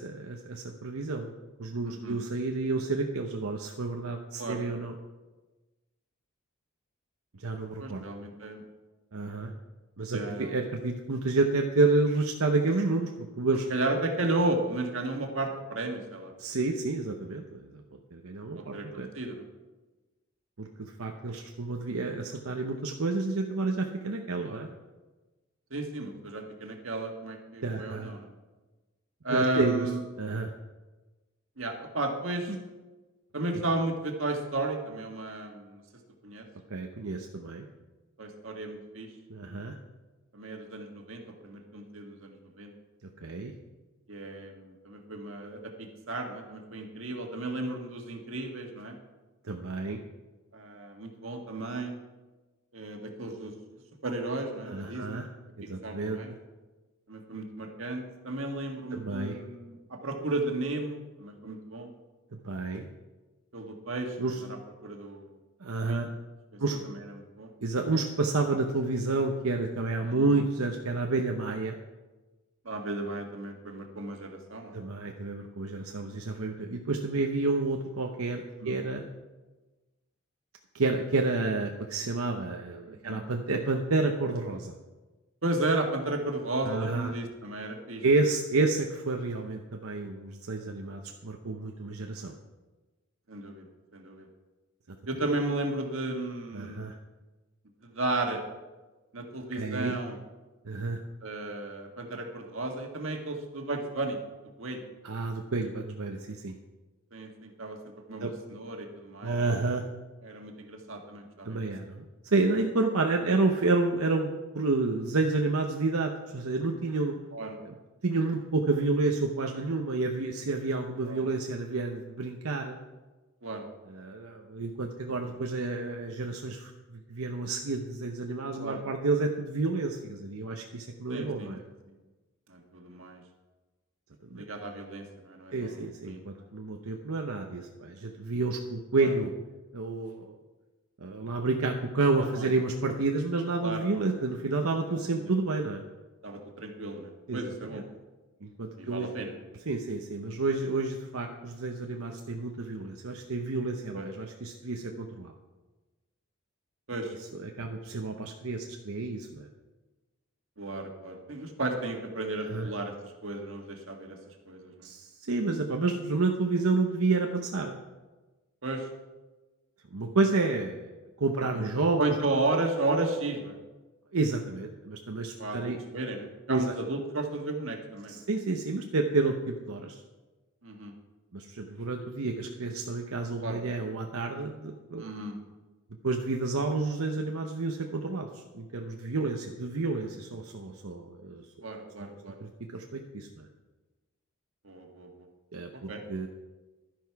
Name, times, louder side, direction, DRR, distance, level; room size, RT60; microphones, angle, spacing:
voice 1, 0.0-1.3 1.6-5.0 7.4-8.0 9.1-9.5 10.0-13.7 16.4-17.8 18.1-19.1 20.6-24.7 27.6-28.1 29.3-29.9 30.2-30.5 36.7-37.7 39.3-39.8 43.2-43.5 49.4-50.0 54.7-55.3 55.6-56.4 58.9-59.4 62.4-62.9 64.2-64.4 65.6-66.1 66.6-66.8 67.6-71.8 74.7-79.0 80.7-84.7 86.6-87.1 88.0-92.3 96.5-96.9 99.5-99.9 100.6-101.0 105.0-106.5 108.2-108.3 109.2-109.8 111.4-117.2 117.6-117.7 118.0-122.8 123.9-131.6 134.3-134.4 135.5-139.3 139.7-140.4 141.0-145.8 147.3-147.4 147.7-147.8 148.4-149.1 149.7-155.3 157.3-159.5 162.4-162.7 164.8-167.8 169.9-170.9 171.2-172.0 174.1-175.8 176.5-176.7 178.1-180.0 181.3-185.1 186.0-191.4 192.0-192.1 192.4-193.5 195.5-196.3, right 3 dB, 90° right, 3 dB, 0.8 m, -30 dB
voice 2, 1.8-2.2 4.4-4.6 7.8-8.6 10.1-10.6 13.7-16.3 18.6-19.4 24.4-24.6 25.7-28.3 29.2-30.0 31.6-32.5 33.3-35.8 36.2-36.5 38.2-39.1 40.3-42.7 44.1-49.0 50.5-51.9 52.7-53.5 54.0-55.2 55.6-56.3 57.1-61.9 63.5-64.2 64.5-65.3 65.9-66.1 66.8-67.5 70.0-70.3 72.7-74.8 78.6-78.8 82.9-83.2 85.4-88.0 93.3-93.7 93.9-94.3 95.1-96.8 97.8-98.4 99.1-100.2 101.2-104.2 104.6-104.8 107.1-107.8 108.1-109.4 110.2-111.7 113.3-113.4 117.3-117.6 121.0-121.2 123.4-123.7 128.6-128.8 131.1-131.5 131.9-132.0 132.5-133.2 134.3-136.2 139.0-139.1 142.2-142.5 143.6-143.9 144.9-145.3 146.2-147.8 148.8-149.3 153.9-154.1 156.9-157.1 160.6-164.9 168.6-168.9 171.4-171.6 172.0-173.6 175.4-178.3 180.6-180.9 183.4-183.6 185.0-185.4 191.6-192.4 194.6-195.3 195.7-196.0, right 2 dB, 70° right, 3 dB, 1.7 m, -34 dB
11.5 x 10.5 x 4.7 m, 1.2 s
head